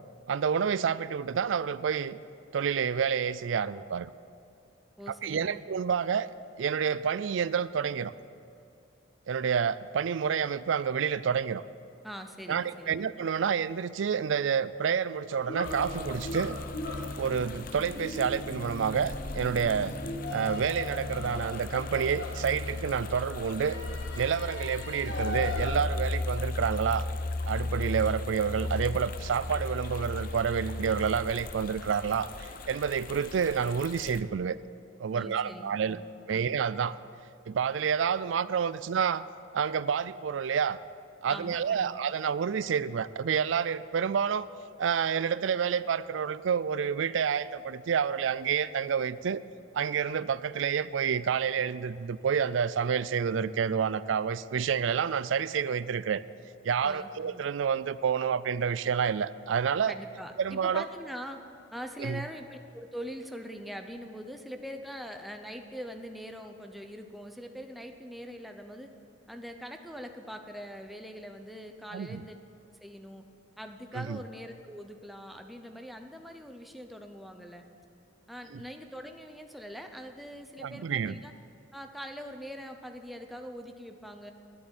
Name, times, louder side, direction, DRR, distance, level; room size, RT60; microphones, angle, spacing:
voice 1, 0.3-2.2 2.5-4.1 5.2-6.3 6.6-8.1 9.3-11.6 12.5-16.6 17.2-20.0 20.3-23.8 24.2-27.1 27.4-34.6 35.0-36.0 36.3-37.0 37.5-39.2 39.5-40.8 41.2-44.5 44.8-49.4 49.7-56.2 56.6-59.9 60.4-60.9 62.0-62.2 71.9-72.2 73.9-74.2 78.5-78.6 80.6-81.2, right 7 dB, 75° right, 17 dB, 0.4 m, -29 dB
voice 2, 5.0-5.6 12.0-13.1 35.1-36.1 36.3-36.5 41.3-41.9 56.8-57.4 59.9-61.4 61.7-68.9 69.3-72.4 72.8-73.2 73.6-77.7 78.3-81.3 81.7-84.3, equal, ahead, 5 dB, 0.7 m, -43 dB
sound 1, 15.3-25.7, left 2 dB, 65° left, 1.8 m, -40 dB
sound 2, 15.6-34.2, left 2 dB, 45° left, 0.7 m, -36 dB
sound 3, 25.4-27.0 28.7-30.4, left 2 dB, 25° left, 1.1 m, -51 dB
10.5 x 8.5 x 9.2 m, 2.6 s
head